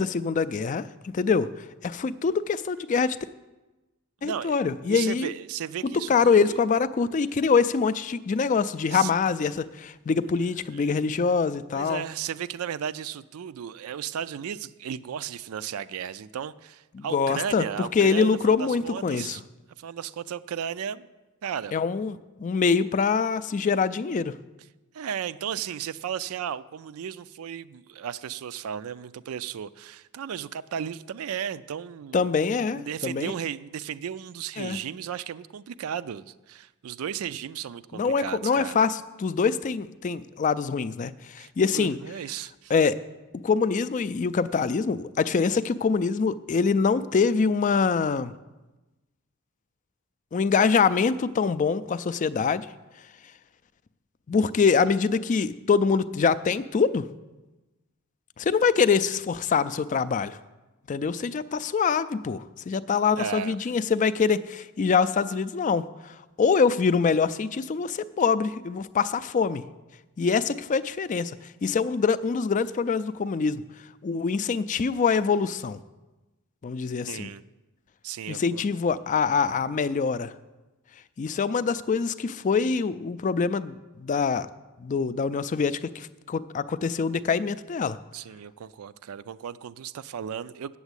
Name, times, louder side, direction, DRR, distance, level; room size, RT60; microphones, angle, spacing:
voice 1, 0.0-1.5 1.8-3.2 4.2-5.3 6.1-12.0 17.0-19.4 21.7-24.4 32.1-33.3 34.6-34.8 37.9-42.0 42.7-43.0 43.3-48.3 50.3-52.7 54.3-57.1 58.4-60.4 60.9-65.9 66.4-69.6 70.2-71.4 71.6-73.6 74.0-75.8 76.6-77.3 78.3-80.3 81.2-84.5 84.8-88.0, left 5 dB, 35° left, 15 dB, 0.3 m, -24 dB
voice 2, 4.2-4.6 4.9-6.6 8.9-9.1 10.8-11.0 11.7-19.4 19.7-21.1 21.4-21.8 24.9-32.3 32.7-38.8 41.4-42.7 63.2-63.7 77.1-77.4 78.0-78.6 88.1-90.8, right 8 dB, 80° right, 15 dB, 0.4 m, -35 dB
8.1 x 7.0 x 8.1 m, 1.1 s
head